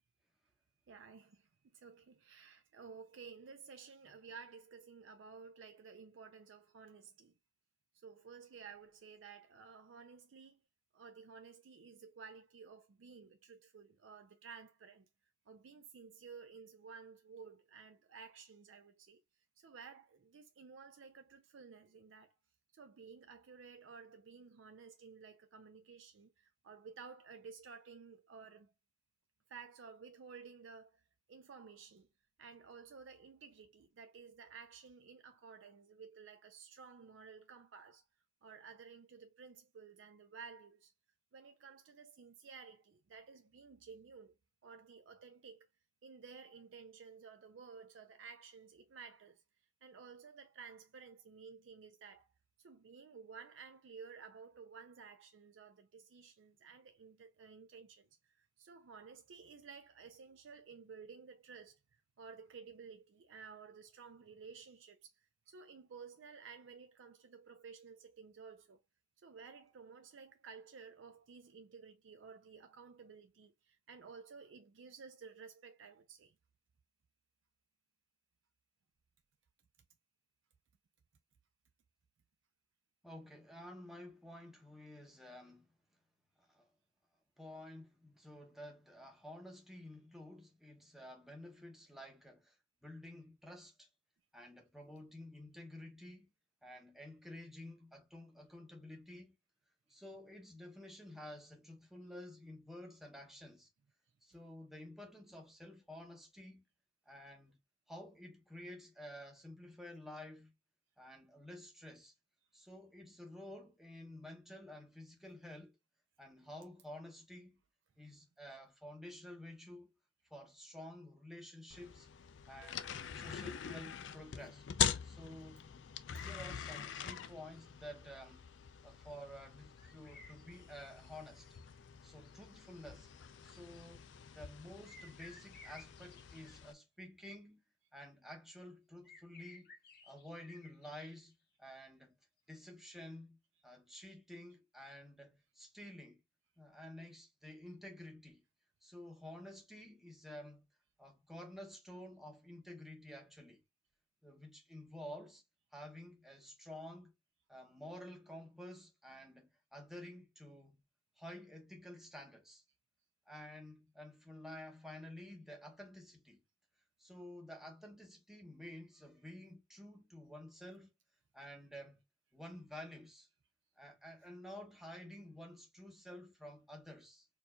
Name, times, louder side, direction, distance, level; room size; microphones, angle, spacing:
voice 1, 0.9-7.4 7.9-10.6 10.9-15.1 15.5-19.2 19.6-22.3 22.7-28.7 29.5-31.0 31.3-32.1 32.4-38.0 38.4-40.9 41.3-44.4 44.6-45.7 46.0-49.4 49.8-52.3 52.6-61.8 62.2-68.8 69.2-76.3 126.1-126.3, right 5 dB, 90° right, 0.5 m, -54 dB
voice 2, 83.0-85.7 86.4-86.7 87.4-92.6 92.8-93.9 94.3-96.3 96.6-99.3 99.9-103.7 104.2-106.6 107.1-107.6 107.9-110.5 111.0-112.1 112.5-115.8 116.2-117.6 118.0-119.9 120.3-122.1 122.5-124.6 125.0-125.7 126.2-128.5 128.8-131.5 132.0-133.1 133.4-137.6 137.9-139.7 140.0-142.1 142.5-143.4 143.6-146.2 146.6-148.4 148.8-150.7 151.0-153.6 154.2-155.4 155.7-157.1 157.5-160.8 161.2-162.6 163.3-166.4 167.0-170.9 171.3-172.0 172.3-173.3 173.8-177.3, left 1 dB, ahead, 1.0 m, -52 dB
sound 1, 121.7-136.7, left 8 dB, 75° left, 0.4 m, -44 dB
sound 2, 125.5-125.6 127.4-127.6 128.4-128.5 128.9-129.2 129.8-131.7 132.1-132.3 133.3-134.5 134.7-136.6 139.1-141.3 142.6-142.7, left 3 dB, 55° left, 1.3 m, -59 dB
4.4 x 2.7 x 2.2 m
head